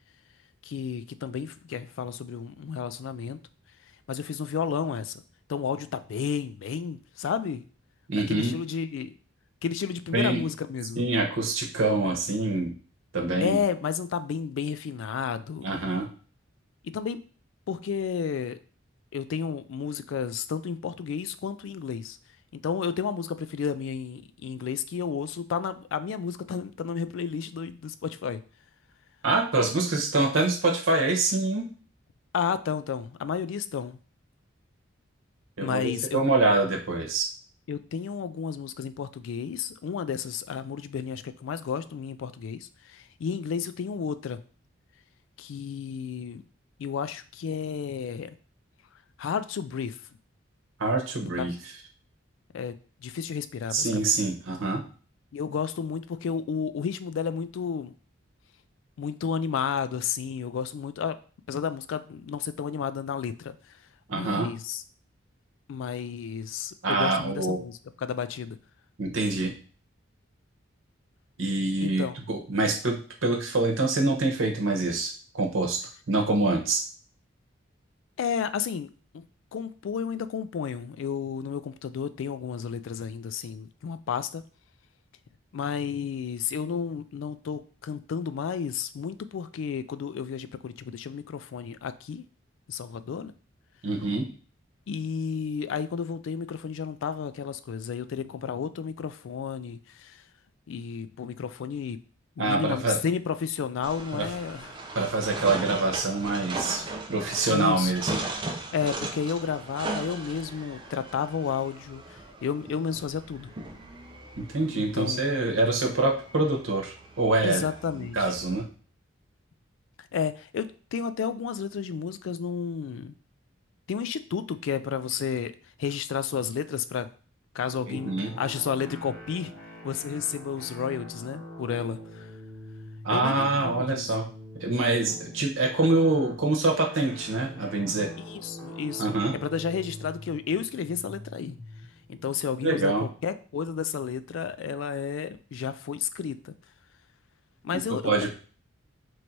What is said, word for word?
que, que também que fala sobre um, um relacionamento. Mas eu fiz no violão essa. Então o áudio tá bem, bem, sabe? Naquele estilo Uhum. de. Aquele estilo de primeira Bem, música mesmo. sim, acusticão, assim, também. É, mas não tá bem, bem refinado. Aham. E também porque eu tenho músicas tanto em português quanto em inglês. Então eu tenho uma música preferida minha em, em inglês que eu ouço, tá na, a minha música tá, tá na minha playlist do, do Spotify. Ah, as músicas estão até no Spotify, aí sim, hein? Ah, estão, estão. A maioria estão. Eu vou ver se Mas eu dou uma eu, olhada depois. eu tenho algumas músicas em português. Uma dessas, a Muro de Berlim, acho que é a que eu mais gosto, minha em português. E em inglês eu tenho outra, que eu acho que é Hard to Breathe. Hard to No caso, Breathe. é difícil de respirar, Sim, basicamente. sim, aham. E eu gosto muito porque o, o, o ritmo dela é muito, muito animado, assim. Eu gosto muito, ah, apesar da música não ser tão animada na letra, Aham. mas, mas eu gosto Ah, muito dessa o... música por causa da batida. entendi. E, Então, tipo, mas pe- pelo que você falou, então você não tem feito mais isso, composto, não como antes. é assim, compor eu ainda componho. Eu no meu computador tenho algumas letras ainda assim, em uma pasta. Mas eu não, não tô cantando mais, muito porque quando eu viajei para Curitiba, eu deixei o microfone aqui, em Salvador, né? Uhum. E aí quando eu voltei, o microfone já não tava aquelas coisas. Aí eu teria que comprar outro microfone. E, pô, microfone Ah, para minimamente semi-profissional não é. para fazer aquela gravação mais profissional Isso. mesmo. É, porque aí eu gravava, eu mesmo tratava o áudio, eu, eu mesmo fazia tudo. Entendi. Então Então, você era o seu próprio produtor. Ou é, no exatamente. caso, né? É, eu tenho até algumas letras de músicas num. Tem um instituto que é para você registrar suas letras para caso alguém Uhum. ache sua letra e copie, você receba os royalties, né? Por ela. Eu nem. Ah, olha só. Mas tipo, é como, como sua patente, né? A bem dizer. Isso, isso. É Aham. para deixar registrado que eu, eu escrevi essa letra aí. Então, se alguém usar Legal. qualquer coisa dessa letra, ela é já foi escrita. Mas Então eu, eu pode.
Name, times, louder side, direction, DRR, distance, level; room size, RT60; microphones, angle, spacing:
voice 1, 0.7-3.4 4.1-5.2 5.5-7.6 8.2-9.1 9.6-11.0 13.4-15.7 16.8-17.2 17.7-18.6 19.1-22.2 22.5-28.4 32.3-34.0 35.6-36.2 37.7-44.4 45.4-46.4 46.8-48.3 49.2-50.0 51.2-51.5 52.5-52.8 53.0-54.1 55.3-57.9 59.0-61.2 61.5-63.6 64.1-64.8 65.7-68.6 71.8-72.2 78.2-78.9 79.1-79.2 79.5-84.4 85.5-92.2 92.7-93.3 94.9-100.2 100.7-102.0 102.4-104.8 107.3-107.9 108.7-113.5 114.8-115.2 117.4-118.3 120.1-123.1 123.9-125.5 125.8-127.1 127.5-129.5 129.8-132.3 133.1-134.1 138.3-139.1 139.4-141.6 142.1-146.5 147.6-148.3, left 7 dB, 75° left, 12 dB, 0.3 m, -32 dB
voice 2, 8.1-8.5 10.1-10.4 11.0-12.7 13.1-13.6 15.6-16.1 29.2-31.7 35.6-37.3 50.8-51.5 53.7-54.8 64.1-64.5 66.8-67.6 69.0-69.5 71.4-75.8 76.1-76.8 93.8-94.3 102.4-103.0 104.1-104.3 104.9-106.8 107.1-108.2 114.4-117.6 118.2-118.7 127.9-128.3 133.0-134.3 134.6-138.1 139.0-139.3 142.6-143.1 148.0-148.3, right 2 dB, 80° right, 1 dB, 0.9 m, -25 dB
sound 1, 103.8-118.6, right 2 dB, 25° right, 0.4 m, -38 dB
sound 2, 127.7-144.2, left 1 dB, 10° left, 1.1 m, -44 dB
3.1 x 2.6 x 4.4 m, 0.40 s
head